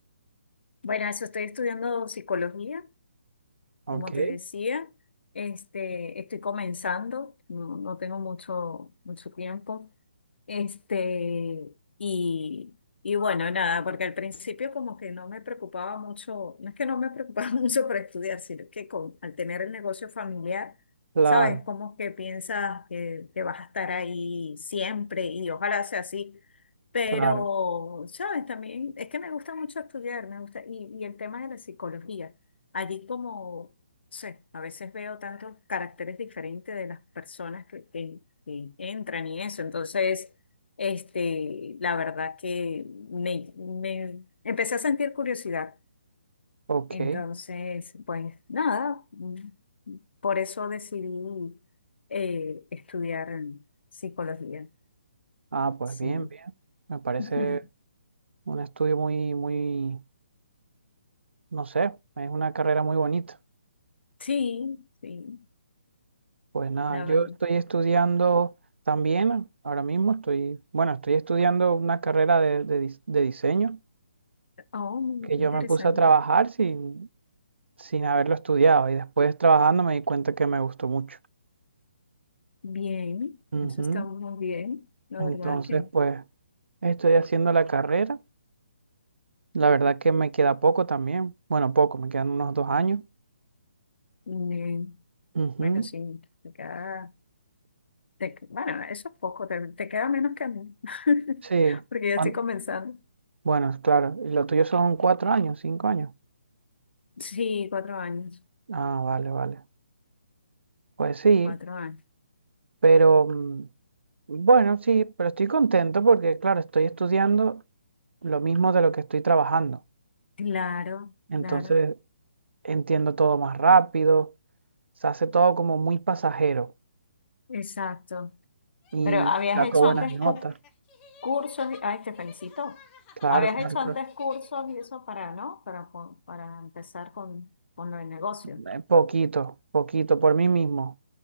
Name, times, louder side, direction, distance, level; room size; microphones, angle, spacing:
voice 1, 0.8-2.9 3.9-4.9 5.3-9.9 10.5-11.7 12.0-12.7 13.0-20.7 21.3-26.4 26.9-32.3 32.7-33.7 34.1-38.2 38.5-40.3 40.8-45.7 46.9-49.5 49.9-51.6 52.1-53.6 54.0-54.7 56.0-56.3 57.2-57.6 64.2-65.4 66.9-67.4 74.7-76.1 82.6-83.4 83.6-84.8 85.1-85.9 94.3-95.0 95.6-97.1 98.2-103.0 107.2-108.4 111.4-112.0 120.4-121.1 121.4-121.8 127.5-128.3 129.0-130.5 131.2-132.8 133.3-137.5 137.8-138.6, left 5 dB, 65° left, 0.6 m, -31 dB
voice 2, 3.9-4.4 21.2-21.6 27.1-27.4 46.7-47.2 55.5-56.5 56.9-57.6 58.5-60.0 61.5-63.3 66.5-68.5 68.9-73.8 75.3-77.1 77.8-81.2 83.5-84.1 85.2-86.2 86.8-88.2 89.5-93.0 95.3-95.9 101.5-101.8 102.2-102.3 103.4-106.1 108.7-109.6 111.0-111.6 112.8-113.7 114.3-117.6 118.2-119.8 121.3-122.0 122.6-124.3 125.0-126.7 128.9-129.3 129.6-130.5 133.2-133.9 138.7-140.9, right 4 dB, 75° right, 0.4 m, -23 dB
sound 1, 128.8-134.9, left 6 dB, 25° left, 1.0 m, -53 dB
5.6 x 4.4 x 4.7 m
figure-of-eight pair, 140°, 6 cm